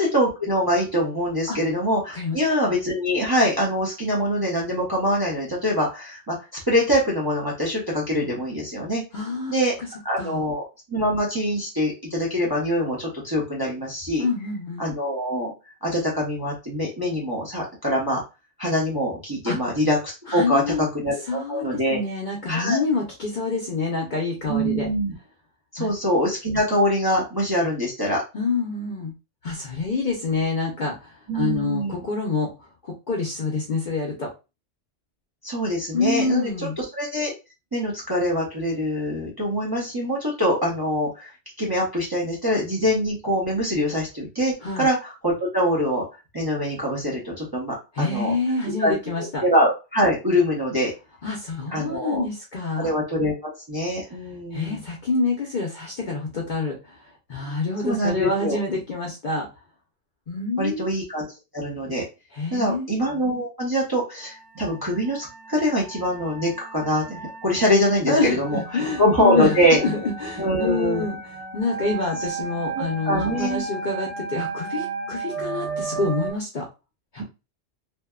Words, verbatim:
ておくのがいいと思うんですけあ、れども、分かりました。今は別に、はい、あの、お好きなもので何でも構わないので、例えば、ま、スプレータイプのものがあったらシュッとかけるでもいいですよね。ああ、そっで、かそっか。あの、そのまんまチンしていただければ匂いもちょっと強くなりますし、うんうんうん。あの、温かみもあって、目目にも、さから、ま、鼻にも効いて、あ、ま、リラックス効果は鼻に高くなると思うそうのでですね、なんかはい。鼻にも効きそうですね、なんかいいうー香りで。ん。そなうそう、お好きな香りがもしあるんでしたら。うんうん。あ、それいいですね。なんか、うあの、ん。心もほっこりしそうですね、それやると。そうですうーね。なのでちょっん。とそれで、目の疲れは取れると思いますし、もうちょっと、あの、効き目アップしたいんでしたら、事前にこう目薬をさしておいてかはい。ら、ホットタオルを目の上にかぶせるとちょっと、ま、へあの、え、時初めて聞きま間的にした。目がはい、潤むので、あ、そあの、うなんですか。疲れは取れますね。うええ、ーん。先に目薬をさしてからホットタオル。なるほど、そうなそれは初んですよ。めて聞きました。うー割とん。いい感じになるので。へただ、今え。の感じだと、多分首の疲れが一番のネックかなって、これ洒落じゃないんですけれども、思うので、うーん。うーん。なんか今私も、あの、かね。お話伺ってて、あ、首首かなってすごい思いました。や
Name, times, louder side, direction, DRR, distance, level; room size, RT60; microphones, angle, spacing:
voice 1, 0.0-6.4 6.7-9.0 9.5-9.7 10.0-10.6 10.9-14.3 14.8-15.5 15.8-18.2 18.6-20.0 20.3-22.0 22.5-22.8 24.5-25.1 25.7-28.2 31.3-32.1 35.4-36.5 36.8-37.3 37.7-41.3 41.6-46.0 46.3-48.4 48.6-50.9 51.7-52.2 52.8-54.8 57.8-58.6 60.6-62.0 62.5-68.6 69.0-69.8 70.4-71.1 72.7-73.6 77.2-77.3, equal, 25° right, -3 dB, 0.6 m, -24 dB
voice 2, 9.1-9.9 10.2-10.5 14.2-14.9 19.5-19.6 20.3-20.8 21.3-24.9 25.8-25.9 28.3-29.1 29.4-34.3 35.9-36.8 44.6-44.9 47.9-49.4 51.2-52.9 54.5-59.5 60.3-60.9 62.3-62.9 68.1-71.2 71.5-76.7 77.1-77.2, left 3 dB, 50° left, -1 dB, 0.6 m, -27 dB
sound 1, 64.3-76.3, right 4 dB, 50° right, 0.9 m, -34 dB
2.7 x 2.2 x 2.2 m, 0.28 s
omnidirectional pair, 1.2 m